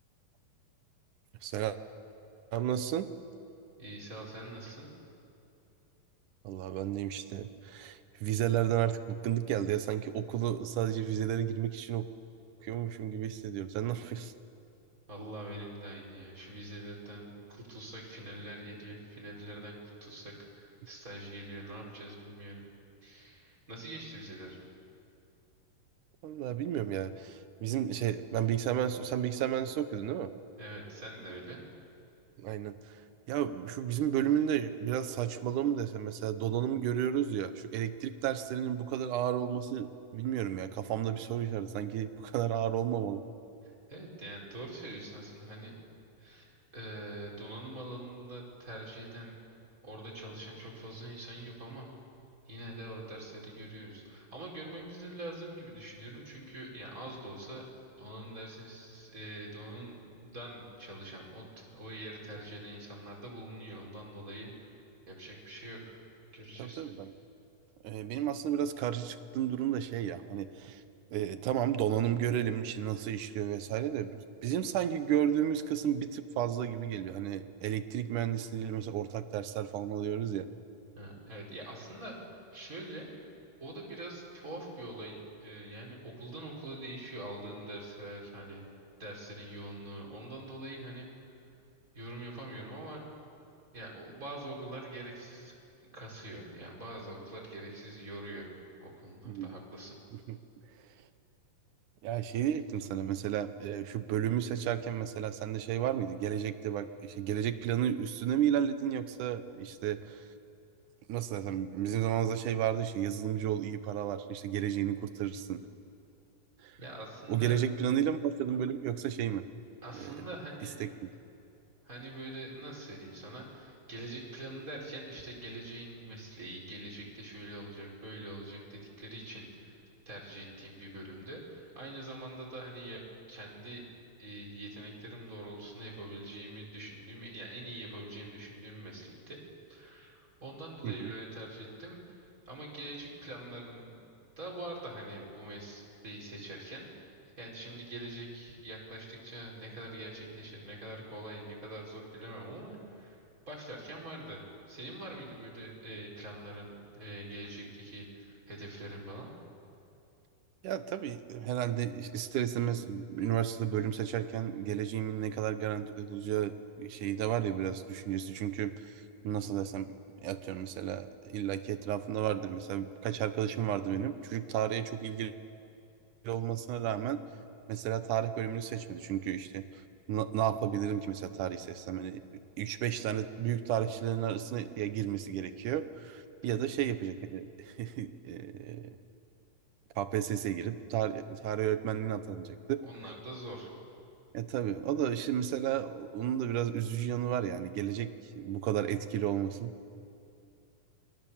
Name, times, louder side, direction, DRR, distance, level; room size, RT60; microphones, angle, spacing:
voice 1, 1.4-1.8 2.5-3.1 6.4-12.1 12.6-14.3 26.2-30.3 32.4-32.8 33.3-43.2 66.6-67.1 67.8-70.8 71.1-80.5 99.3-99.6 100.3-100.4 102.0-110.2 111.1-115.6 116.6-116.8 117.3-119.4 119.9-120.3 120.8-121.1 140.8-141.1 160.6-169.9 170.2-175.3 176.2-177.2 177.7-179.8 180.1-182.2 182.6-189.0 190.0-192.8 194.3-198.1 198.4-199.7, right 10 dB, 70° right, 11 dB, 2.3 m, -32 dB
voice 2, 3.8-4.9 15.1-22.6 23.0-24.6 30.6-31.6 43.9-45.8 46.2-49.4 49.8-51.9 52.5-57.6 58.0-64.5 65.1-66.0 66.3-66.8 80.9-82.2 82.5-83.1 83.6-88.6 89.0-91.1 91.9-93.0 93.7-95.5 95.9-98.5 98.8-100.0 116.8-117.6 119.8-120.8 121.8-129.8 130.0-133.0 133.3-133.8 134.2-139.4 139.7-144.0 144.4-146.9 147.4-159.3 186.4-186.6 192.8-193.7, right 1 dB, 20° right, -3 dB, 5.1 m, -44 dB
28.5 x 23.0 x 7.3 m, 2.7 s
omnidirectional pair, 4.0 m